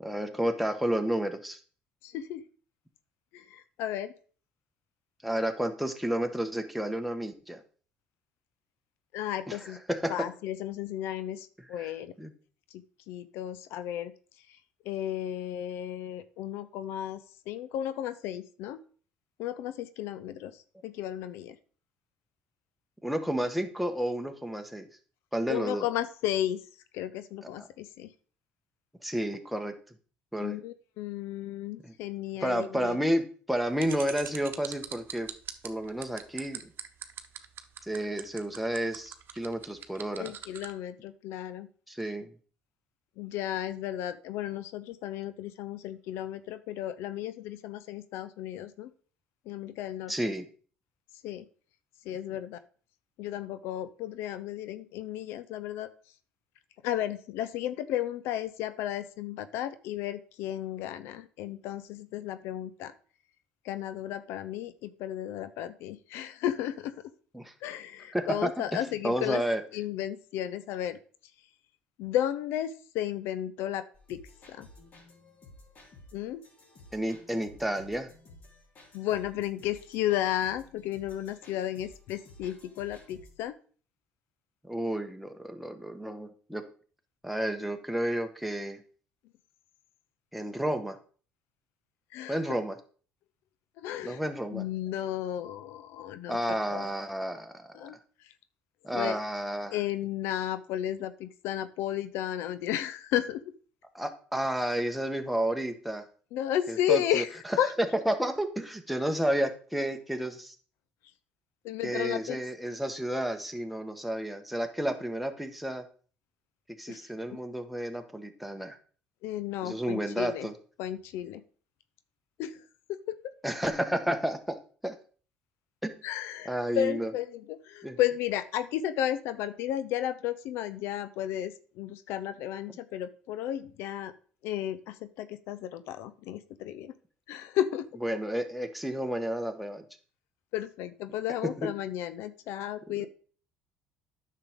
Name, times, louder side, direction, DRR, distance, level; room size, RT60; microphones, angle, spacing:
voice 1, 0.0-1.6 5.2-7.6 9.5-9.6 9.9-10.3 12.2-12.3 23.0-24.9 25.3-25.8 29.0-29.7 30.3-30.6 31.8-31.9 32.4-35.3 35.6-36.7 37.8-40.3 41.9-42.3 50.1-50.5 67.3-67.5 68.1-68.8 69.0-69.6 76.9-78.1 84.6-86.6 87.2-88.8 90.3-91.0 92.3-92.8 94.0-94.6 96.3-97.7 98.8-99.8 103.9-106.0 106.7-107.2 108.0-110.5 111.8-115.8 116.8-118.8 119.6-120.5 123.4-124.6 124.8-124.9 125.8-125.9 126.4-127.1 127.8-128.0 138.0-139.8 141.6-141.7, right 1 dB, ahead, 5 dB, 1.5 m, -31 dB
voice 2, 2.0-2.4 3.3-4.1 9.1-9.8 10.1-12.1 12.7-14.1 14.8-18.8 19.4-21.6 25.5-26.6 26.9-28.1 30.4-33.0 40.2-41.7 43.2-48.9 49.5-50.1 51.2-51.4 52.0-52.6 53.2-55.9 56.8-62.9 63.6-66.9 67.6-69.4 69.7-71.0 72.0-74.2 74.5-74.7 76.1-76.4 78.9-83.5 92.1-92.4 93.8-94.2 94.5-96.4 96.7-96.9 97.7-98.0 98.2-98.3 98.9-99.2 99.7-103.5 106.3-107.3 107.6-107.7 111.6-112.4 116.9-117.4 119.2-120.5 120.8-121.4 122.4-123.2 126.0-134.1 134.4-136.9 137.3-137.9 140.5-143.1, left 12 dB, 75° left, 13 dB, 0.6 m, -33 dB
sound 1, 33.8-40.7, right 9 dB, 55° right, 1.0 m, -41 dB
sound 2, 73.9-83.4, left 2 dB, 45° left, 3.8 m, -54 dB
9.8 x 6.5 x 3.7 m, 0.43 s
hypercardioid pair, 70°, 4 cm